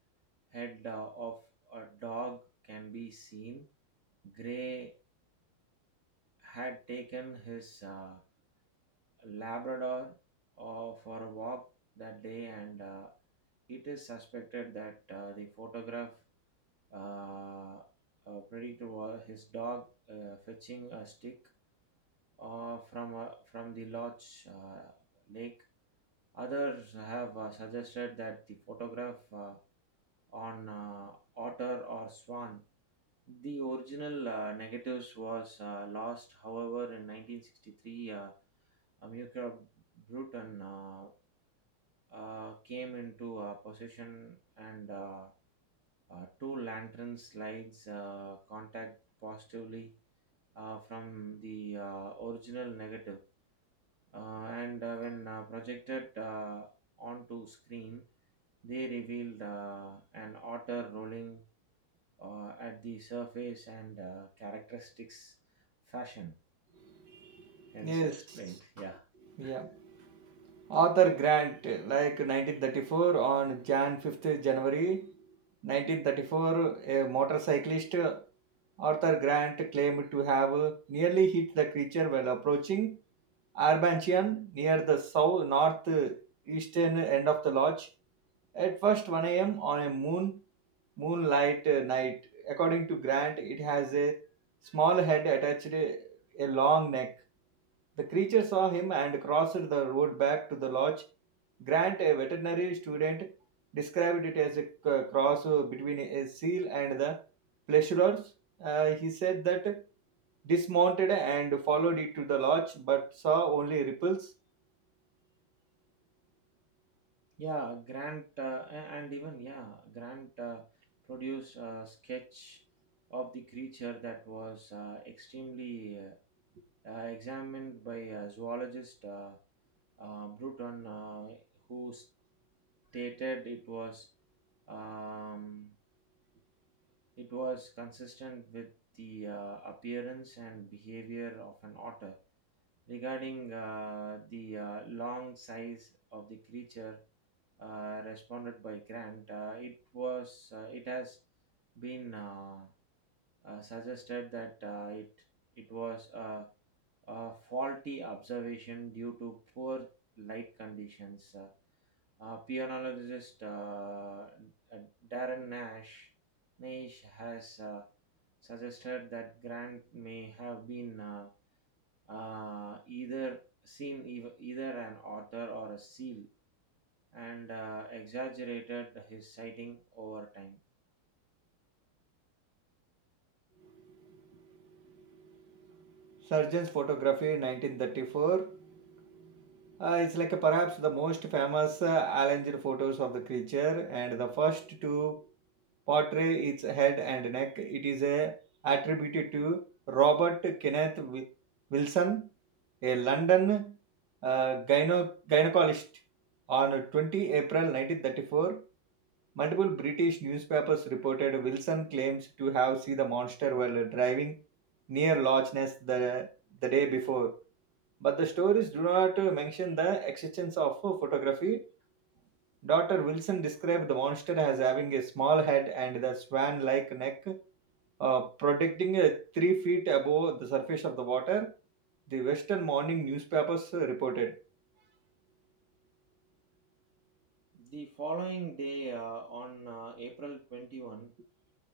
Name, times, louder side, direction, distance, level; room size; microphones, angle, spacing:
voice 1, 0.5-1.4 1.7-3.6 4.2-4.9 6.4-8.2 9.2-10.2 10.6-11.7 12.0-13.1 13.7-16.1 16.9-17.8 18.3-21.4 22.4-24.9 25.3-25.5 26.3-29.6 30.3-32.6 33.3-38.3 39.0-39.7 40.0-41.1 42.1-45.3 46.1-49.0 49.2-49.9 50.5-53.2 54.1-56.7 57.0-58.0 58.6-61.4 62.2-65.3 65.9-66.3 67.7-69.0 69.4-69.6 117.4-120.6 121.1-122.6 123.1-126.2 126.8-129.4 130.0-131.4 131.7-132.0 132.9-134.1 134.7-135.7 137.2-142.2 142.9-147.0 147.6-151.2 151.8-152.7 153.4-155.1 155.6-156.5 157.1-159.9 160.2-161.5 162.2-166.1 166.6-167.8 168.4-171.3 172.1-176.3 177.1-180.6 237.6-241.1, right 4 dB, 45° right, 1.4 m, -41 dB
voice 2, 67.8-68.2 69.4-69.7 70.7-75.1 75.6-78.2 78.8-83.0 83.6-86.2 86.5-87.9 88.5-90.4 91.0-94.2 94.7-96.0 96.3-97.1 98.0-101.0 101.6-103.3 103.7-107.2 107.7-108.2 108.6-109.8 110.5-114.3 186.3-188.6 189.8-195.2 195.9-198.4 198.6-199.6 199.9-201.3 201.7-202.2 202.8-203.8 204.2-205.8 206.5-208.6 209.4-214.4 214.9-216.3 216.6-217.4 218.0-221.6 222.6-227.4 228.0-231.5 232.1-234.3, right 6 dB, 60° right, 1.9 m, -29 dB
14.5 x 7.5 x 3.4 m
omnidirectional pair, 2.2 m